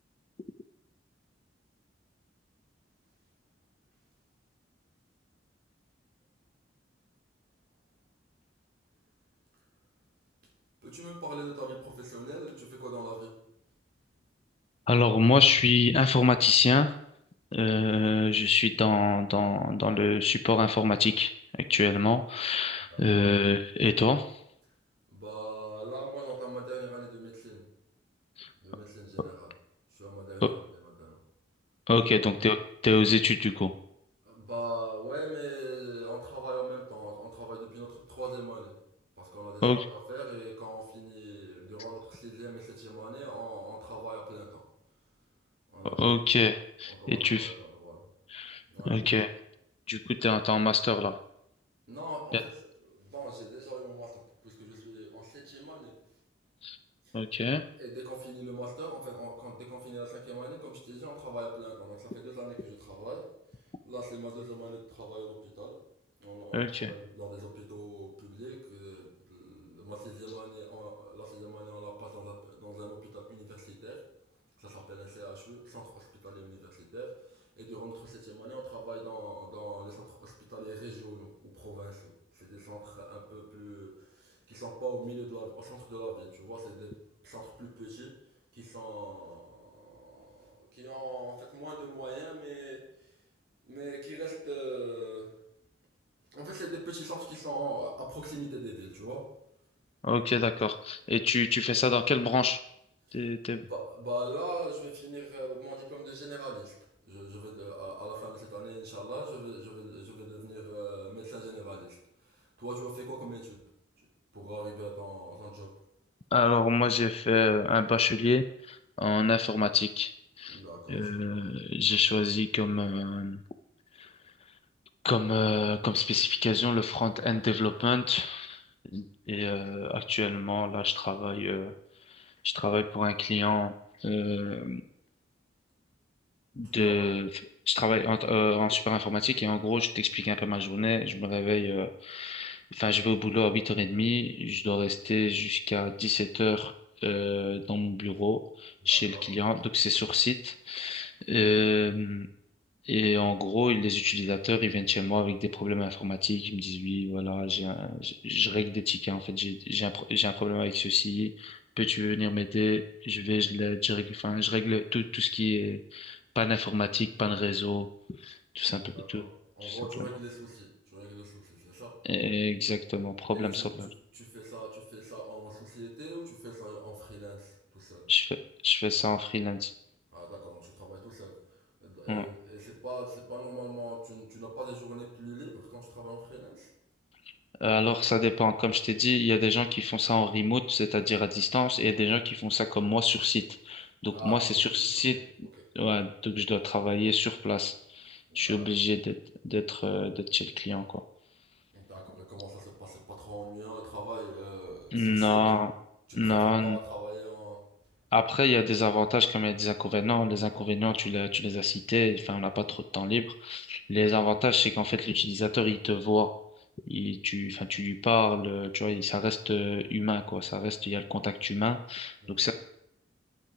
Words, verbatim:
Peux-tu me parler de ta vie professionnelle? Tu fais quoi dans la vie? Alors moi, je suis informaticien. Euh, je suis dans, dans, dans le support informatique actuellement. D'accord. Euh, et toi? Bah là, moi j'entame ma dernière année de médecine, de médecine générale. Je suis à ma dernière O- année maintenant. Ok, donc t'es, t'es aux études du coup. Bah ouais, mais on travaille en même temps. On travaille depuis notre troisième année. Parce qu'on a des stages à Ok, faire et quand on finit durant notre sixième et septième année, on, on travaille à plein temps. On a des, ok. on Et commence à tu, f- travailler, voilà. Ouais, ok. dis-moi. Du coup, t'es en, t'es en master là. Non, en Bien. fait, bon, j'ai déjà eu mon master puisque je suis en septième année. Ok, Et dès qu'on finit le master, en fait, on- quand, dès qu'on finit la cinquième année, comme je t'ai dit, on travaille à plein temps. Donc ça fait deux années que je travaille. Là, c'est ma deuxième année de travail à l'hôpital. On, on ok, travaille dans des hôpitaux publics. euh, ma sixième année, on- la sixième année, on la passe dans un, dans un hôpital universitaire. Ça s'appelle un C H U, Centre Hospitalier Universitaire. Et durant notre septième année, on travaille dans, dans les centres hospitaliers régionaux ou provinciaux. C'est des centres un peu plus qui sont pas au milieu de la, au centre de la ville. Tu vois, c'est des centres plus petits qui sont qui ont en fait moins de moyens, mais mais qui restent. euh, En fait, c'est des petits centres qui sont à proximité des villes, tu vois. ok, d'accord. Et tu, tu fais ça dans quelle branche? T'es, t'es- Bah, bah là, je vais finir euh, mon diplôme de généraliste. Je, je vais de- à, à la fin de cette année, Inch'Allah, je vais, je vais, je vais devenir euh, médecin généraliste. Toi, tu as fait quoi comme étude pour arriver à ton, à ton job? Alors moi, j'ai fait euh, un bachelier en informatique. D'accord, super. Euh, j'ai choisi comme euh, comme euh, comme spécification le front-end development et euh, actuellement là je travaille euh, je travaille pour un client euh, Tu travailles. de je travaille en, euh, en super informatique et en gros je t'explique un peu ma journée. Je me réveille euh, enfin je vais au boulot à huit heures trente, je dois rester jusqu'à dix-sept heures euh, dans mon bureau chez le D'accord. client, donc c'est sur site. Euh, et en gros, les utilisateurs, ils viennent chez moi avec des problèmes informatiques. Ils me disent, oui, voilà, j'ai un- je je règle des tickets. En fait, j'ai j'ai un, pro- j'ai un problème avec ceci. Peux-tu venir m'aider? Je vais, je l'aide, je règle, enfin, je règle tout, tout ce qui est panne informatique, panne réseau, tout simplement, tout, D'accord. En tout gros, tu simplement. règles les soucis. Tu règles les soucis, c'est ça? Exactement, Et problème tu, solver. tu, tu fais ça, tu fais ça en société ou tu fais ça en freelance tout seul? Je fais, je fais ça en freelance. Ah d'accord, donc tu travailles tout seul. Ouais. Et, et c'est pas, c'est pas normalement, tu, tu n'as pas des journées plus libres quand tu travailles en freelance? Euh, Alors ça dépend. Comme je t'ai dit, il y a des gens qui font ça en remote, c'est-à-dire à distance, et il y a des gens qui font ça comme moi sur site. Donc moi Ah, c'est comme sur tu fais, ok, site, ok. ouais, donc je dois travailler sur place. Je suis D'accord. obligé d'être d'être euh, d'être chez le client, quoi. D'accord, et comment ça se passe? C'est pas trop ennuyant le travail euh, sur site? Non, Tu préfères non. pas travailler en... Après, il y a des avantages comme il y a des inconvénients. Les inconvénients, tu les, tu les as cités. Enfin, on n'a pas trop de temps libre. Les avantages, c'est qu'en fait, l'utilisateur, il te voit. Il, tu, enfin, tu lui parles, tu vois, il- ça reste euh, humain, quoi. Ça reste, il y a le contact humain. Donc, ça,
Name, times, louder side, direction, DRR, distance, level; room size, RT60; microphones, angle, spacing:
voice 1, 10.8-13.3 22.9-23.2 25.1-27.6 28.6-29.5 29.9-31.2 32.0-32.1 34.2-38.7 39.2-44.6 45.7-46.2 46.9-48.0 48.7-48.9 51.9-52.5 52.9-56.0 57.0-57.1 57.8-63.3 63.8-65.8 66.2-74.0 74.6-86.9 87.2-88.1 88.5-92.8 93.6-95.4 96.3-99.3 103.1-103.2 103.6-106.7 107.1-112.0 112.2-113.6 114.3-115.7 120.5-121.1 136.6-137.0 148.8-149.2 168.7-169.3 169.6-172.0 173.3-178.1 180.1-181.3 181.8-186.7 194.1-195.2 195.6-195.7 198.3-198.7 201.7-205.4 206.1-207.6 222.2-222.4, right 2 dB, 60° right, -2 dB, 3.3 m, -42 dB
voice 2, 14.9-16.9 17.5-21.3 21.7-24.4 28.4-28.5 30.4-30.5 31.9-32.6 32.8-33.7 39.6-39.9 46.0-47.5 48.3-49.3 49.9-51.2 52.3-52.4 56.6-56.8 57.1-57.7 66.5-66.9 100.0-102.6 103.1-103.6 116.3-120.1 120.4-120.6 120.9-123.4 124.0-124.1 125.0-128.6 128.9-131.7 132.4-133.7 134.0-134.8 136.6-137.3 137.7-146.7 147.0-152.3 152.8-167.9 168.2-169.3 169.6-169.8 172.0-173.9 178.1-178.4 178.6-179.7 182.1-182.3 187.6-195.2 195.8-199.2 199.4-201.0 204.9-205.7 206.1-206.8 208.1-216.3 216.9-222.5, left 4 dB, 35° left, 12 dB, 0.5 m, -27 dB
10.5 x 6.0 x 5.0 m, 0.75 s
head